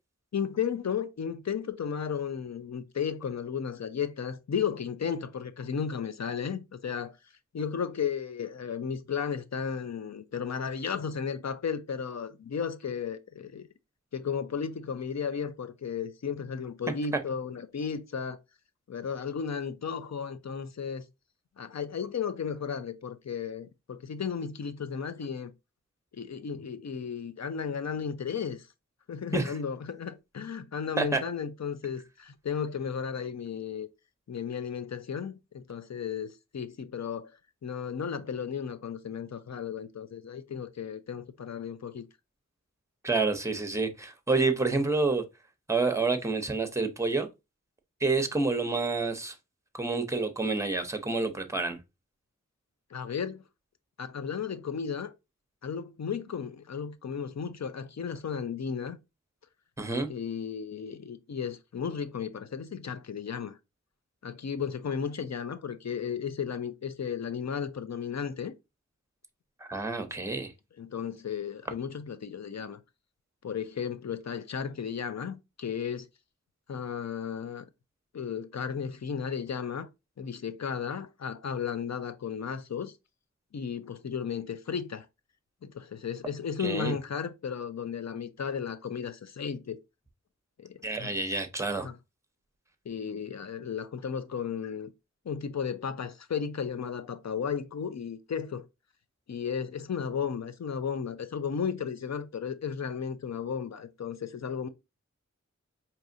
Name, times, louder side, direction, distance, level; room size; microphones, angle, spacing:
voice 1, 0.3-7.2 7.5-13.7 14.1-18.4 18.9-21.0 21.6-25.5 26.1-28.7 29.1-33.9 34.3-37.3 37.6-42.1 52.9-53.4 54.0-55.1 55.6-59.0 60.1-63.6 64.2-68.5 70.8-72.8 73.4-76.1 76.7-77.6 78.1-79.9 80.2-82.9 83.5-85.1 85.7-89.8 90.6-91.1 91.8-91.9 92.9-94.9 95.3-98.6 99.3-104.7, left 7 dB, 60° left, 0.6 m, -34 dB
voice 2, 43.0-45.2 45.7-47.3 48.0-49.3 49.7-51.8 59.8-60.1 69.6-70.5 86.6-86.9 90.8-91.9, right 3 dB, 10° right, 0.8 m, -28 dB
4.8 x 2.9 x 2.6 m
wide cardioid pair, 45°, 30 cm